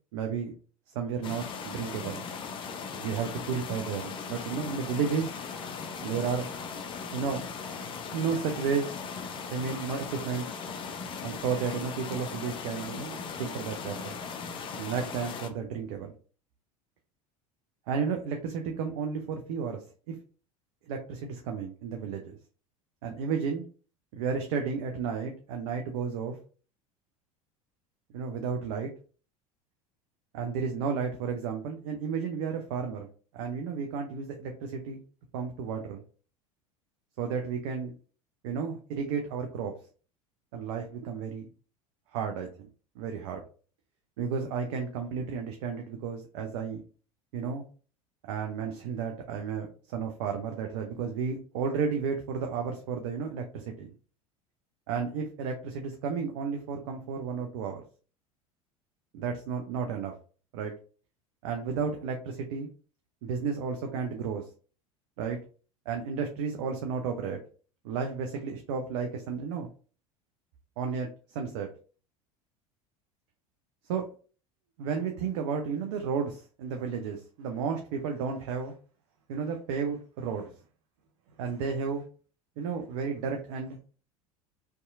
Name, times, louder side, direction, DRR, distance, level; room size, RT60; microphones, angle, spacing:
voice 1, 0.1-0.6 0.9-2.2 3.0-5.3 6.0-6.5 7.1-7.4 8.1-9.0 9.4-10.5 11.2-14.2 14.8-16.1 17.9-19.8 20.1-20.2 20.9-22.4 23.0-23.6 24.1-26.4 28.1-28.9 30.3-33.1 33.3-35.0 35.3-36.0 37.2-37.9 38.4-39.7 40.5-41.5 42.1-42.5 43.0-43.4 44.2-46.8 47.3-47.6 48.3-53.9 54.9-57.8 59.1-60.1 60.5-60.7 61.4-62.7 63.2-64.5 65.2-65.4 65.9-67.4 67.8-69.7 70.8-71.7 73.9-74.0 74.8-78.7 79.3-80.5 81.4-82.0 82.6-83.8, right 6 dB, 55° right, 3 dB, 0.5 m, -32 dB
sound 1, 1.2-15.5, left 5 dB, 30° left, 0.4 m, -38 dB
2.7 x 2.2 x 2.5 m, 0.39 s
figure-of-eight pair, 75°, 18 cm